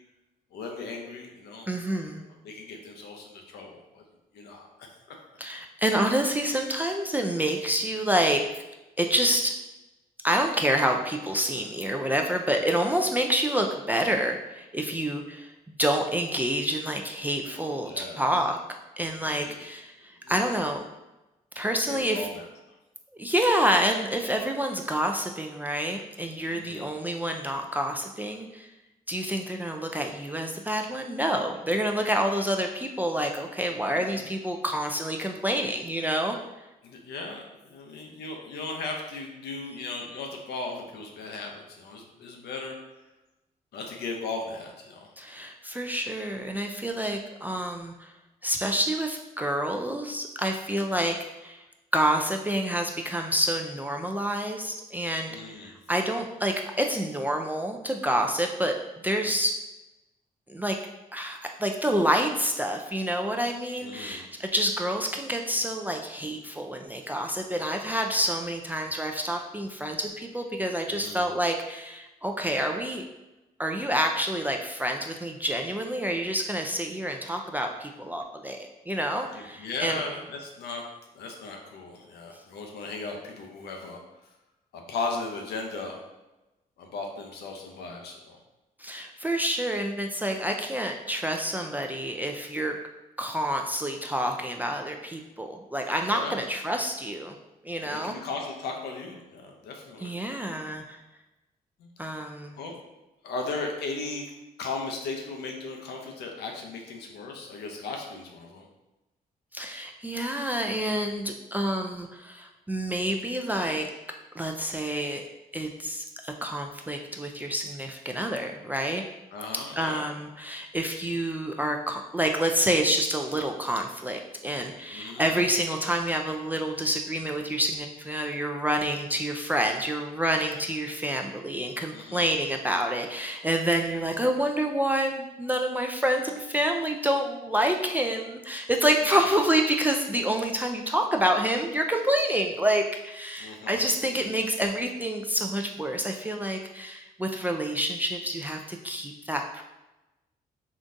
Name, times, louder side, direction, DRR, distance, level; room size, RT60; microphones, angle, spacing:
voice 1, 0.5-1.7 1.9-4.0 4.3-4.9 17.5-18.2 19.4-19.6 20.2-20.6 21.9-22.5 26.4-26.9 33.9-34.3 36.8-42.8 43.7-45.1 55.3-55.7 63.8-64.3 70.9-71.3 79.3-80.8 81.1-84.0 84.7-86.0 86.8-88.4 96.1-96.5 97.8-100.1 101.8-101.9 102.6-102.8 103.2-104.3 104.6-108.7 119.3-120.1 124.9-125.2 131.9-132.3 139.1-139.3 143.4-143.9, left 3 dB, 85° left, 2 dB, 0.6 m, -37 dB
voice 2, 1.7-2.2 5.4-8.6 9.0-9.5 10.2-15.5 15.8-18.6 19.0-20.8 21.6-22.3 23.2-28.7 29.1-36.4 45.2-48.1 48.4-51.1 51.4-51.6 51.9-59.5 60.5-60.8 61.1-73.1 73.6-78.6 78.9-80.0 88.8-92.8 93.2-97.4 97.6-98.1 100.0-101.0 102.0-102.6 109.5-113.9 114.3-115.2 115.5-119.0 119.8-149.6, equal, 10° right, 3 dB, 0.3 m, -28 dB
3.7 x 2.3 x 2.6 m, 1.0 s
cardioid pair, 60°, 17 cm